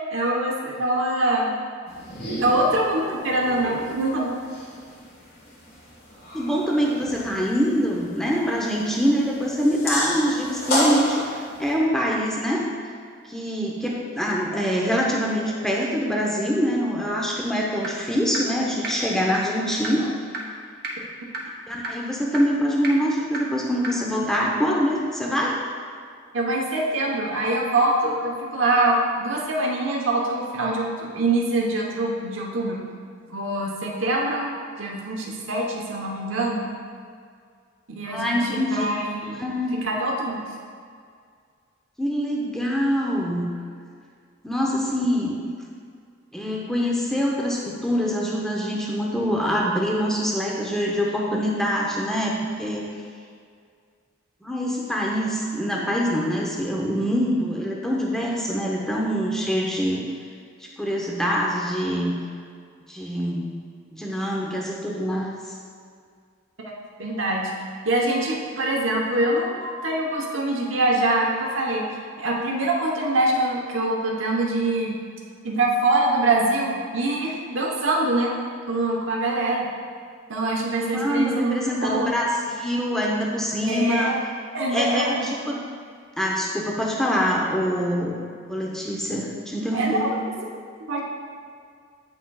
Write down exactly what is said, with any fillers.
É uma, é uma, é outro mundo, querendo ou não. E bom também que você está indo, né, para a Argentina e depois você me dá umas dicas, que realmente é um país, né, que, que é, é relativamente perto do Brasil, né, eu acho que não é tão difícil, né, a gente chegar na Argentina. Aí você também pode me dar umas dicas depois quando você voltar. Quando mesmo você vai? Eu vou em setembro, aí eu volto, eu fico lá duas semaninhas, volto no final de outubro, início de outubro, de outubro. Vou setembro, dia vinte e sete, se eu não me engano. E a ah, gente vai ficar em outubro. Que legal! Nossa, assim, é, conhecer outras culturas ajuda a gente muito a abrir nossos leques de, de oportunidade, né? Porque ah, esse país, não, país não, né? Esse, o mundo, ele é tão diverso, né? Ele é tão cheio de, de curiosidade, de, de dinâmicas e tudo mais. É verdade. E a gente, por exemplo, eu não tenho o costume de viajar, como eu falei, é a primeira oportunidade que eu, que eu tô tendo de ir para fora do Brasil e ir dançando, né, com, com a galera. Então, acho que vai ser uma experiência. Representando o Brasil, ainda por cima. É, é, é tipo. Ah, desculpa, pode falar, ô, ô Letícia, eu te interrompi. É,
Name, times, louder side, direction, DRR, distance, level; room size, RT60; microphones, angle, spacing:
voice 1, 0.1-1.5 2.4-4.3 26.3-32.8 33.3-36.7 37.9-39.5 39.8-40.4 67.0-67.5 67.8-71.9 72.2-75.0 75.4-78.3 78.7-79.7 80.3-82.1 83.6-84.2 84.5-85.3 89.7-90.1 90.9-91.0, right 2 dB, 75° right, -1 dB, 1.0 m, -24 dB
sound 1, 1.9-11.8, left 1 dB, 50° left, 1.5 m, -32 dB
voice 2, 6.3-12.7 13.3-20.1 21.7-25.6 38.1-38.9 39.4-39.8 42.0-43.5 44.4-45.4 46.3-52.9 54.4-60.1 60.8-62.1 62.9-63.5 63.9-65.4 80.9-84.1 84.7-85.6 86.2-88.1 88.5-90.2, equal, 5° left, -3 dB, 0.7 m, -24 dB
sound 2, 17.8-17.9 18.3-18.4 18.8-18.9 19.3-19.4 19.8-19.9 20.3-20.4 20.8-20.9 21.3-21.4 21.8-21.9 22.3-22.4 22.8-22.9 23.3-23.4 23.8-23.9 24.3-24.4, right 4 dB, 45° right, 0.9 m, -29 dB
9.0 x 6.0 x 2.3 m, 2.1 s
head